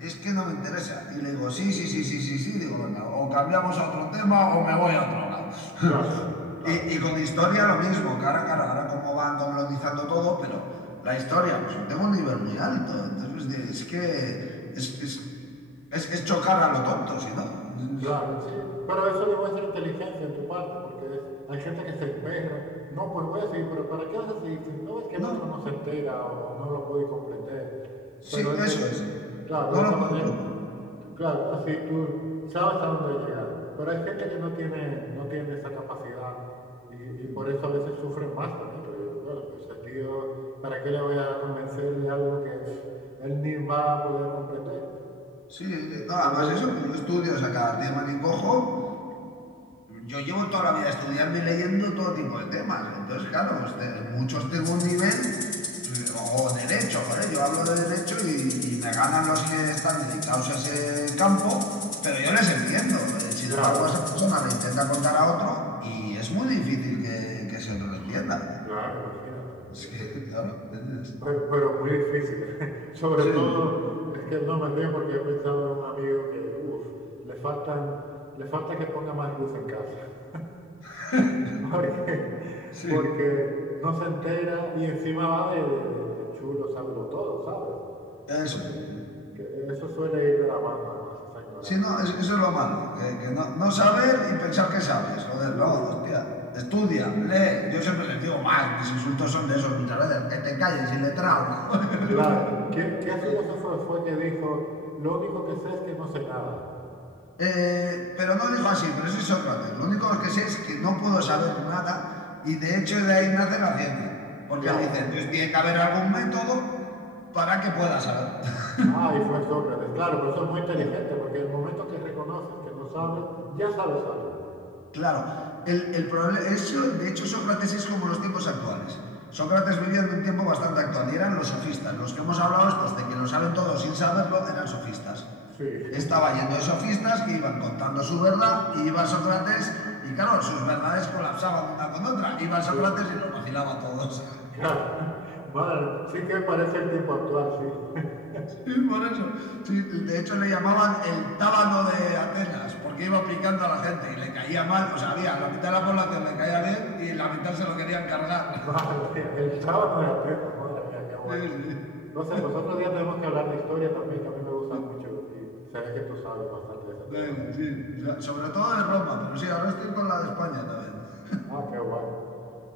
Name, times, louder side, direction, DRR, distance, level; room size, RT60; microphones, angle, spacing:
voice 1, 0.0-6.0 6.6-10.7 11.0-14.5 14.7-15.2 15.9-18.1 25.1-25.5 28.2-29.0 29.7-30.4 37.2-37.5 45.5-48.7 49.9-55.3 55.9-61.6 62.0-68.6 69.7-71.1 73.2-73.6 80.8-81.6 82.7-83.0 88.3-89.1 91.6-96.3 96.5-102.7 103.2-103.4 107.4-114.1 114.5-116.7 117.3-119.0 120.7-120.9 122.9-123.1 124.9-129.0 129.3-135.2 135.9-144.4 148.6-158.7 161.2-161.8 162.3-162.5 164.7-164.9 167.0-171.5, left 1 dB, 85° left, 1 dB, 1.3 m, -26 dB
voice 2, 5.9-6.2 6.6-6.9 18.0-27.7 28.3-28.8 29.5-30.3 31.0-32.2 32.5-36.4 36.9-40.3 40.6-42.7 43.2-44.8 45.9-46.6 63.5-63.9 68.0-68.2 68.7-70.2 70.7-70.8 71.2-73.7 74.1-76.8 77.2-78.0 78.3-80.1 80.3-80.5 81.6-87.8 88.5-88.8 89.4-91.8 95.5-95.8 101.9-104.7 105.0-106.6 114.6-114.9 118.9-124.3 135.6-136.1 142.7-142.9 144.5-148.5 158.5-161.5 162.1-165.5 165.7-167.4 171.5-172.1, equal, 30° right, -3 dB, 1.4 m, -29 dB
Rattle (instrument), 54.6-65.1, left 2 dB, 40° left, 1.5 m, -34 dB
22.0 x 8.4 x 2.5 m, 2.7 s
head